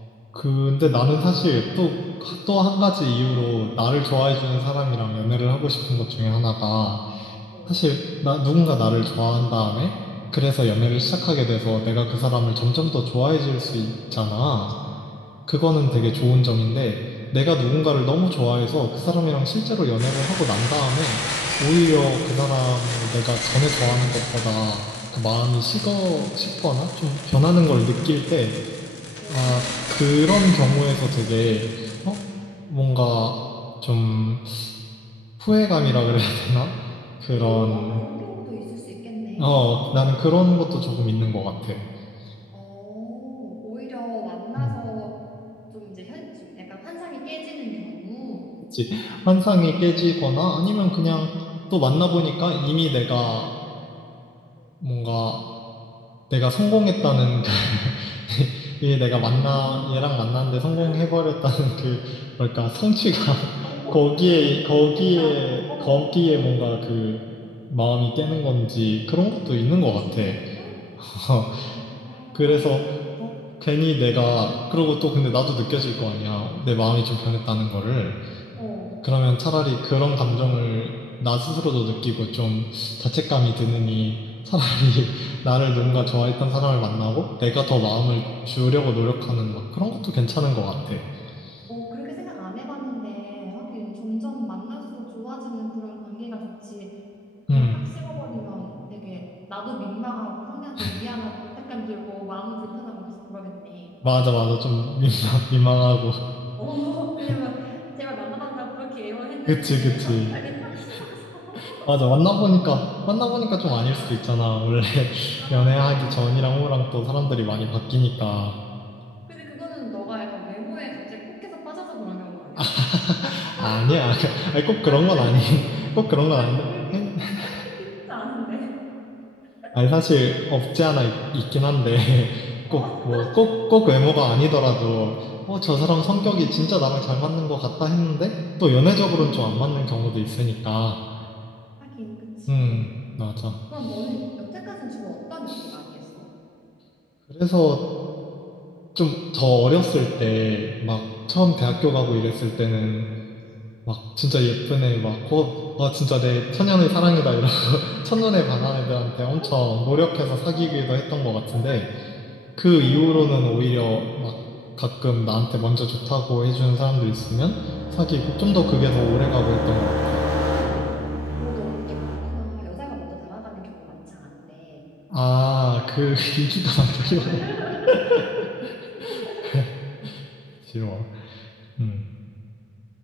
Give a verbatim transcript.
근데 나는 사실 또, 또 한 가지 이유로 나를 좋아해주는 사람이랑 연애를 하고 싶은 것 중에 하나가 사실 나, 누군가 나를 좋아한 다음에 그래서 연애를 시작하게 돼서 내가 그 사람을 점점 더 좋아해질 수 있잖아. 그거는 되게 좋은 점인데 내가 누군가를 너무 좋아해서 그 사람이랑 실제로 연애를 하고 난 다음에 오히려 그 사람을 내가 전에 좋아하는 것보다 그 마음이 식어, 식거나 좀 변하는 걸 느낄 때, 아, 그런 경우에서 되게, 어? 뭔가 좀 후회감이라 그래야 되나? 그런, 그런 경우도 있을 수 있겠네. 어, 나는 그런 것도 조금 있는 것 같아. 어, 오히려 음. 만나서 좀 이제 현, 좀 약간 환상이 깨지는 경우. 그치. 환상이 깨지거나 아니면 그냥 또 만나보니까 이미 내가 뭔가 내가 성공했다는 그 이게 내가 만나 얘랑 만났는데 성공해버렸다는 그 뭐랄까 성취감 거기에 성취감. 거기에 어, 거기에 뭔가 그 마음이 깨는 건지 그런 것도 있는 것 같아. 그래서 어, 괜히 내가 그러고 또 근데 나도 느껴질 거 아니야 내 마음이 좀 변했다는 거를. 어. 그러면 차라리 그런 감정을 나 스스로도 느끼고 좀 자책감이 드느니 차라리 나를 누군가 좋아했던 사람을 만나고 내가 더 마음을 주려고 노력하는 막 그런 것도 괜찮은 것 같아. 어, 그렇게 생각 안 해봤는데, 하긴 점점 만날수록 좋아지는 그런 관계가 좋지. 그냥 딱 음, 식어버리면 되게 나도 민망하고 상대한테 미안한 죄책감 들고 마음은 불편하고 계속 그러겠네. 맞아, 맞아. 좀 민망, 민망하고. 어, 왜냐면 제발 만나달라고 그렇게 그치, 애원했는데 그치. 갑자기 딱 식어서. 맞아. 만나보니까, 만나보니까 좀 아닐 수도 있잖아. 원래 연애하기 맞아. 전이랑 후랑 또 사람들이 많이 바뀌니까. 근데 그거는 너가 약간 외모에 갑자기 꼭 해서 빠져서 그런 경우 아니야? 아니야. 아니, 꼭 그런 건 아니, 꼭 그런 건 아닌데. 그렇게 쉽지 않은데. 아니, 사실 없지 않아 있, 있긴 한데, 꼭, 어? 뭐, 꼭, 꼭 외모가 아니더라도, 어, 저 사람 성격이 진짜 나랑 잘 맞는 것 같다 했는데, 또 연애적으로는 좀 안 맞는 경우도 있으니까. 하긴, 그치. 음, 맞아. 그럼 너는 여태까지는 주로 어떤 연애 많이 했어? 그래서 좀 더 어렸을 때, 막, 처음 대학교 가고 이랬을 때는, 막, 진짜 예쁜 애, 막, 어, 와, 진짜 내 천년의 사랑이다, 이러고, 첫눈에 반한 애들한테 엄청 노력해서 사귀기도 했던 것 같은데, 그 이후로는 오히려 막 가끔 나한테 먼저 좋다고 해주는 사람들 있으면 사귀고 좀 더 그게 더 오래 가고 했던 것 같아. 오, 너 그게 많구나. 여자가 먼저 다가가는 경우 많지 않은데. 아, 그 인기가 많다기보다 싫어. 음.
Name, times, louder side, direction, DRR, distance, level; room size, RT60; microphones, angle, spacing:
voice 1, 0.3-7.4 7.7-9.9 10.3-14.9 15.5-17.0 17.3-21.2 21.6-28.8 29.3-29.6 29.9-32.2 32.7-33.5 33.8-34.7 35.4-38.0 39.4-42.3 44.6-44.7 48.7-51.3 51.7-53.5 54.8-55.5 56.3-67.2 67.7-70.6 71.0-71.8 72.3-73.3 73.6-78.4 79.0-80.9 81.2-84.2 84.4-91.7 97.5-97.8 100.8-100.9 104.0-106.2 109.5-110.3 110.9-111.0 111.5-118.6 122.6-126.6 126.9-127.6 129.7-138.3 138.6-141.0 142.5-142.9 143.2-143.6 145.5-145.8 147.3-147.8 149.0-153.0 153.9-161.8 162.2-162.3 162.6-164.3 164.8-170.7 175.1-177.4 177.9-179.6 180.0-180.3 180.6-181.5 181.8-182.0, left 2 dB, 30° left, 5 dB, 0.4 m, -21 dB
sound 1, 20.0-32.2, left 2 dB, 60° left, 1.9 m, -30 dB
voice 2, 23.7-24.1 29.2-30.2 37.3-39.7 42.5-45.2 45.7-48.5 59.2-59.8 60.7-61.1 63.6-64.0 64.4-65.4 65.7-66.0 69.8-70.3 70.6-70.8 71.4-72.8 78.6-79.1 85.8-86.5 91.7-97.0 97.5-103.9 106.6-111.9 113.9-114.2 115.4-116.7 119.3-122.9 123.6-124.1 124.9-125.4 126.3-127.1 127.4-127.5 127.8-128.8 132.7-133.3 133.8-134.1 135.8-136.6 139.2-139.4 141.8-142.9 143.7-146.3 159.2-159.5 160.5-160.8 161.5-161.8 162.8-163.4 171.0-174.8 177.0-178.3 179.0-179.6, equal, 5° left, -5 dB, 1.8 m, -34 dB
signal electrique, 167.1-172.2, left 1 dB, 15° right, 1.6 m, -26 dB
16.0 x 11.5 x 3.0 m, 2.8 s
head